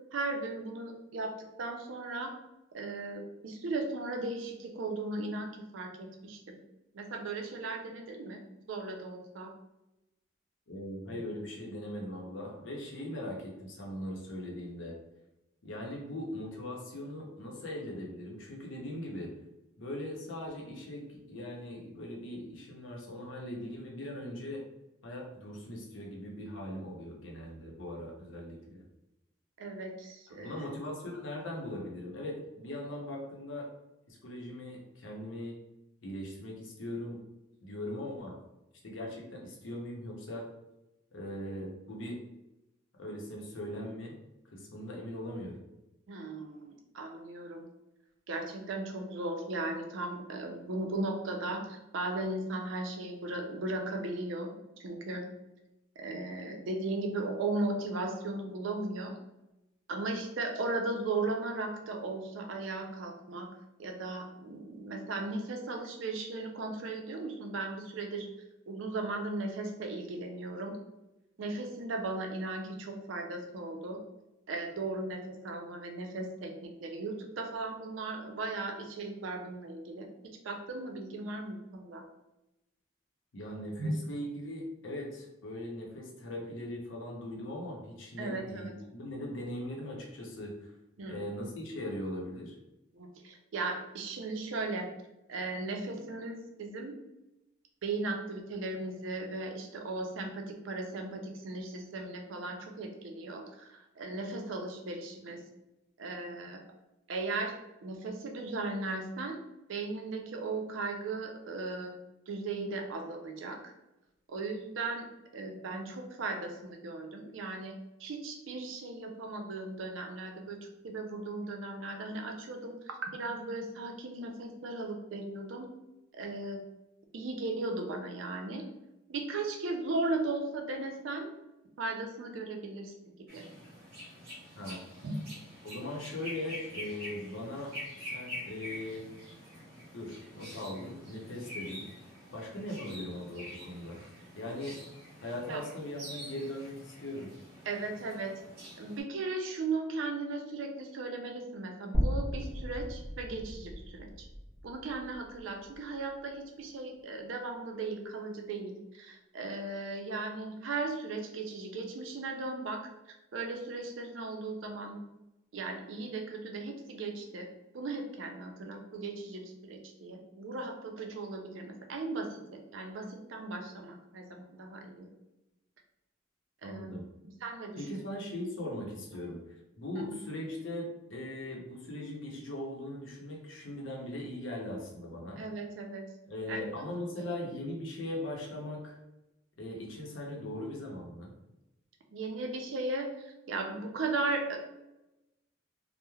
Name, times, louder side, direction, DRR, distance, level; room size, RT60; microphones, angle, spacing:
voice 1, 0.1-1.3 1.6-2.3 2.7-6.6 6.9-8.4 8.7-9.5 29.6-30.7 46.1-47.7 48.3-54.5 54.8-55.3 56.0-59.1 59.9-63.5 63.8-68.3 68.7-70.8 71.4-74.0 74.5-80.1 80.4-82.0 83.8-83.9 88.2-88.7 91.0-91.3 92.9-94.9 95.3-96.9 97.8-105.4 106.0-106.6 107.1-107.5 107.8-109.4 109.7-111.9 112.3-113.6 114.3-115.1 115.3-117.7 118.0-125.7 126.1-126.6 127.1-128.6 129.1-131.3 131.8-133.4 135.0-135.1 145.5-145.6 147.7-148.4 148.8-154.3 154.6-162.8 163.3-165.1 165.5-167.5 167.7-175.1 176.6-176.9 177.4-178.0 179.9-180.2 185.4-186.0 186.5-186.6 187.2-187.4 192.1-194.6, right 2 dB, 80° right, 3 dB, 0.4 m, -37 dB
voice 2, 10.7-14.9 15.6-19.3 19.8-24.6 25.0-28.8 30.4-33.7 34.1-35.5 36.0-37.2 37.6-38.3 38.8-40.5 41.1-42.2 43.0-44.2 44.5-45.6 83.3-90.7 91.1-92.5 134.6-134.9 135.6-139.1 139.9-141.8 142.3-144.0 144.4-144.8 145.2-147.3 176.6-177.0 177.8-179.4 179.8-185.4 186.3-189.0 189.6-191.3, left 1 dB, 80° left, -1 dB, 0.6 m, -40 dB
sound 1, 133.3-149.0, equal, 50° right, 0.9 m, -46 dB
sound 2, 151.9-156.2, equal, 10° right, 0.7 m, -35 dB
3.0 x 2.0 x 2.2 m, 0.94 s
head